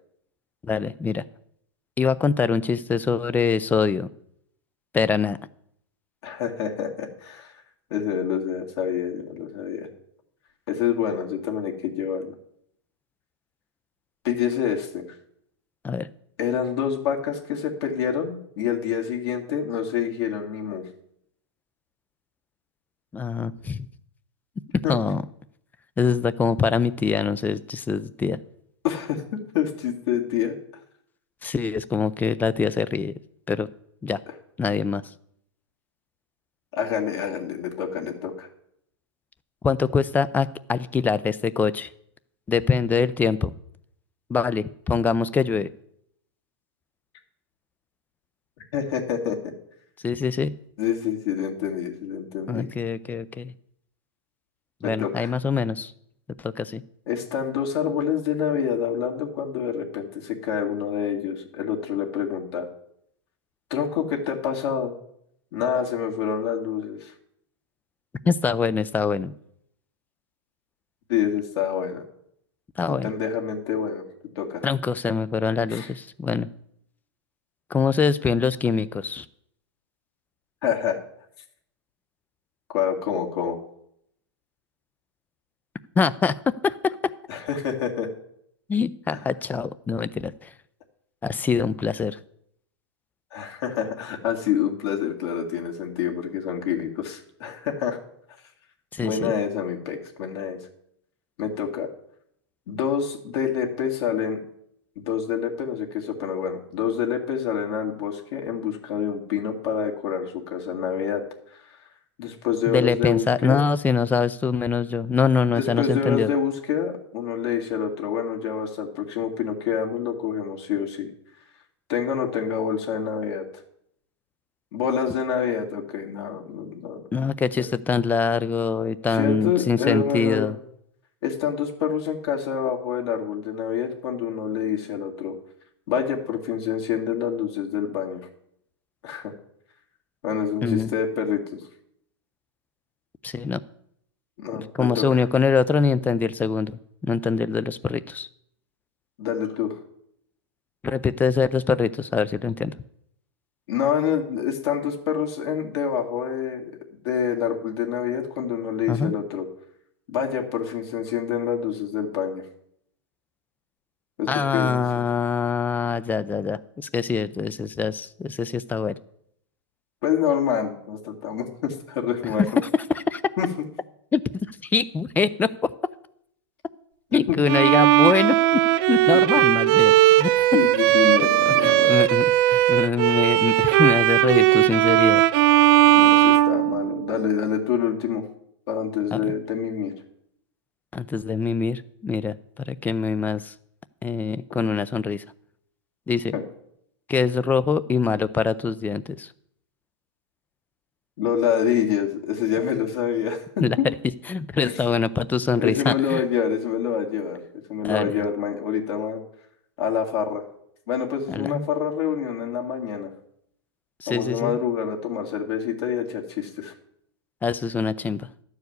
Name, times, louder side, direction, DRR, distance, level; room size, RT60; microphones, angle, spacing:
voice 1, 0.6-1.2 2.0-4.1 4.9-5.4 15.8-16.1 23.1-23.9 24.9-25.2 26.0-28.4 31.4-33.1 33.5-33.7 34.0-34.2 34.6-35.0 39.6-41.9 42.5-43.5 44.3-45.7 50.0-50.5 52.5-53.5 54.8-55.9 56.4-56.8 68.3-69.3 72.8-73.1 74.6-76.5 77.7-79.3 86.0-86.3 86.6-86.9 88.7-90.3 91.2-92.2 98.9-99.3 112.7-116.3 127.1-130.6 140.6-140.9 143.2-143.6 144.8-148.3 150.8-152.7 158.9-159.1 164.3-168.9 172.7-173.2 174.1-174.2 174.6-175.7 177.1-179.9 180.2-180.5 181.6-185.2 189.1-189.3 190.9-193.5 194.0-195.2 196.1-196.4 197.1-199.3 203.6-203.9 204.3-206.2 207.8-208.1 211.3-211.6 214.0-214.5 217.4-218.3, left 5 dB, 10° left, 16 dB, 0.4 m, -24 dB
voice 2, 6.2-7.5 7.9-9.9 10.7-12.3 14.2-15.1 16.4-20.8 24.8-24.9 28.8-29.2 29.5-30.6 36.7-38.5 48.7-49.4 50.8-52.7 54.8-55.3 57.1-62.7 63.7-64.9 65.5-67.1 71.1-72.0 73.0-74.0 74.4-74.6 75.7-75.9 80.6-81.0 82.7-83.6 87.3-88.1 93.3-98.0 99.0-100.6 101.4-101.9 102.7-104.4 105.0-111.2 111.5-111.6 112.2-113.6 115.5-121.1 121.9-123.5 124.7-127.0 127.6-127.7 129.1-130.5 131.2-135.4 135.9-138.2 139.0-139.3 140.2-141.6 144.4-145.2 149.2-149.8 153.7-156.7 157.0-159.5 160.1-162.4 164.2-165.0 170.0-172.4 173.4-173.7 177.3-177.4 179.1-179.2 180.5-181.9 185.9-188.3 188.7-189.9 196.3-196.4 201.2-203.4 203.8-203.9 204.6-204.8 205.6-207.4 207.7-209.2 209.8-210.5 210.9-213.1 214.1-216.7, left 8 dB, 65° left, 0 dB, 2.0 m, -26 dB
Bowed string instrument, 177.5-187.3, right 15 dB, 55° right, 0.4 m, -18 dB
12.0 x 4.8 x 7.9 m, 0.70 s
hypercardioid pair, 130°, 15 cm